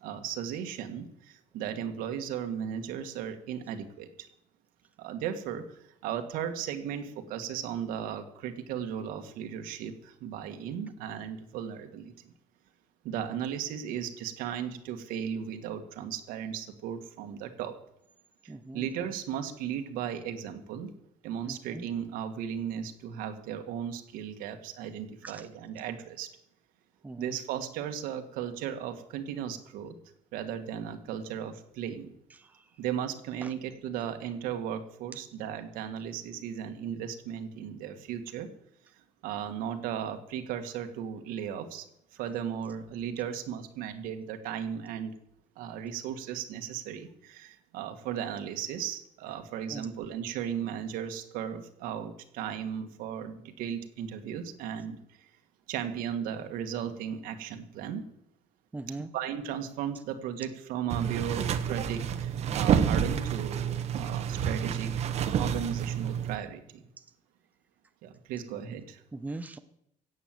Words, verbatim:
uh, suggestion that employees or managers are inadequate. Uh, therefore, our third segment focuses on the critical role of leadership, buy in, and vulnerability. The analysis is destined to fail without transparent support from the top. Mm-hmm. Leaders must lead by example, Okay. demonstrating a willingness to have their own skill gaps identified and addressed. Mm-hmm. This fosters a culture of continuous growth rather than a culture of blame. They must communicate to the entire workforce that the analysis is an investment in their future, uh, not a precursor to layoffs. Furthermore, leaders must mandate the time and uh, resources necessary uh, for the analysis. Uh, for example, ensuring managers carve out time for detailed interviews and champion the resulting action plan. Mm-hmm. Pine transforms the project from a bureaucratic uh, hurdle to a strategic organizational priority. Yeah, please go ahead. Mm-hmm.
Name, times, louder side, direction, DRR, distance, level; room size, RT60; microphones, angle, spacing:
voice 1, 0.0-4.1 5.0-12.3 13.0-17.7 18.4-20.9 21.2-26.3 27.2-29.9 30.3-32.1 32.8-38.5 39.2-41.9 42.2-45.1 45.6-55.3 55.7-58.0 59.1-66.9 68.0-69.0, right 9 dB, 80° right, 7 dB, 1.9 m, -36 dB
voice 2, 18.5-18.8 21.5-21.8 27.0-27.3 33.4-33.5 49.7-49.8 58.7-59.1 69.1-69.6, right 2 dB, 10° right, 9 dB, 0.8 m, -39 dB
sound 1, 60.9-66.4, right 8 dB, 50° right, 1.3 m, -29 dB
16.5 x 8.5 x 7.7 m, 0.78 s
cardioid pair, 145°, 14 cm